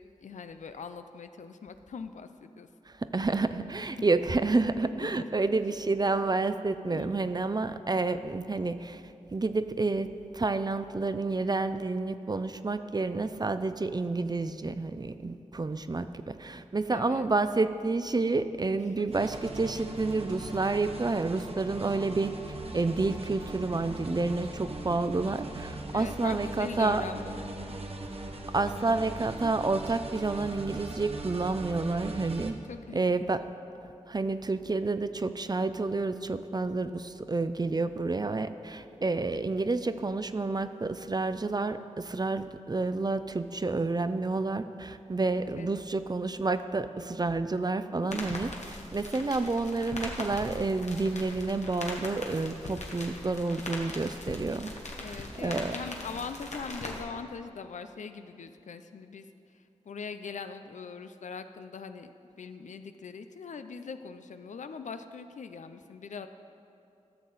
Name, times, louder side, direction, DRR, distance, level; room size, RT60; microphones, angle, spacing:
voice 1, 0.2-2.7 5.4-5.5 6.9-7.2 16.9-17.3 19.0-19.1 25.9-27.4 32.7-33.3 45.3-45.7 48.0-48.3 55.0-59.3 59.9-62.1 62.4-66.3, left 5 dB, 85° left, 9 dB, 0.4 m, -41 dB
voice 2, 2.9-9.0 9.3-22.3 22.7-27.0 28.5-32.6 32.9-33.5 34.1-54.7 55.0-55.8, right 3 dB, 35° right, 11 dB, 0.5 m, -29 dB
sound 1, 19.1-32.5, right 2 dB, 50° right, 0.9 m, -40 dB
sound 2, 48.1-57.0, left 2 dB, 70° left, 1.3 m, -40 dB
13.5 x 6.7 x 4.0 m, 2.7 s
cardioid pair, 45°, 12 cm